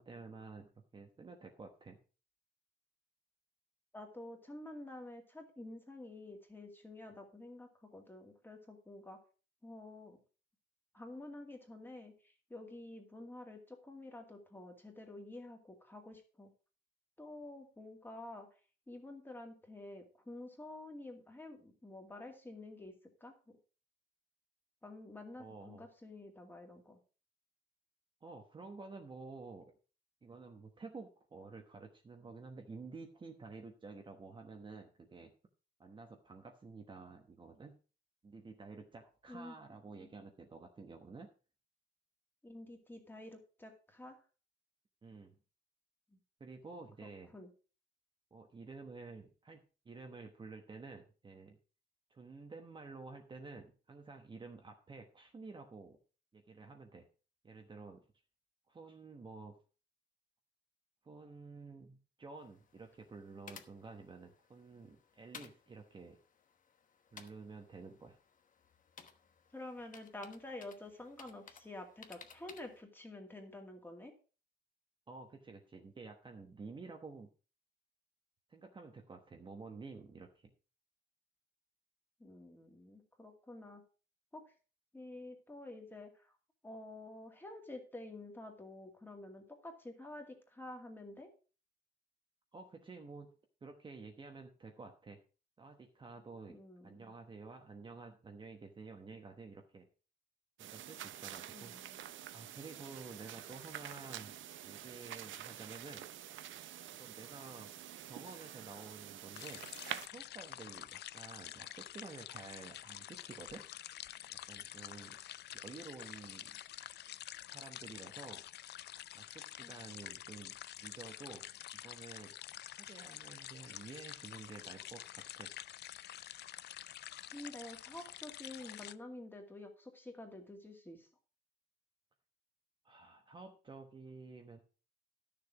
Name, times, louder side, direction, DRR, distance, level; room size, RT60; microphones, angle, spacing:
voice 1, 0.0-2.0 25.4-25.9 28.2-29.7 30.2-35.3 35.8-37.8 38.2-41.3 45.0-45.3 46.4-47.3 48.3-51.6 52.1-56.0 56.3-57.1 57.4-58.0 58.7-59.6 61.0-66.2 67.1-68.2 75.1-77.3 78.5-80.5 92.5-93.3 93.6-95.2 95.6-99.9 100.6-101.7 102.0-104.3 104.6-106.1 106.9-107.7 108.0-109.7 110.1-113.6 114.3-115.2 115.5-116.6 117.5-118.4 119.1-121.5 121.8-122.3 122.8-125.5 132.8-134.6, right 4 dB, 25° right, 3 dB, 1.1 m, -51 dB
voice 2, 3.9-9.2 9.6-10.2 10.9-16.5 17.2-18.5 18.9-22.9 23.2-23.6 24.8-27.0 39.3-39.6 42.4-44.2 46.1-46.2 47.3-47.5 69.5-74.1 82.2-83.8 84.3-84.4 84.9-86.4 86.6-91.3 96.5-97.1 101.5-102.0 119.6-119.7 127.3-131.1, left 2 dB, 10° left, 3 dB, 2.2 m, -49 dB
sound 1, 62.4-72.8, left 6 dB, 45° left, 1.1 m, -58 dB
sound 2, 100.6-110.1, right 11 dB, 80° right, 0.8 m, -47 dB
sound 3, 109.3-129.0, left 13 dB, 60° left, 0.4 m, -48 dB
12.5 x 6.9 x 4.8 m, 0.35 s
cardioid pair, 160°, 20 cm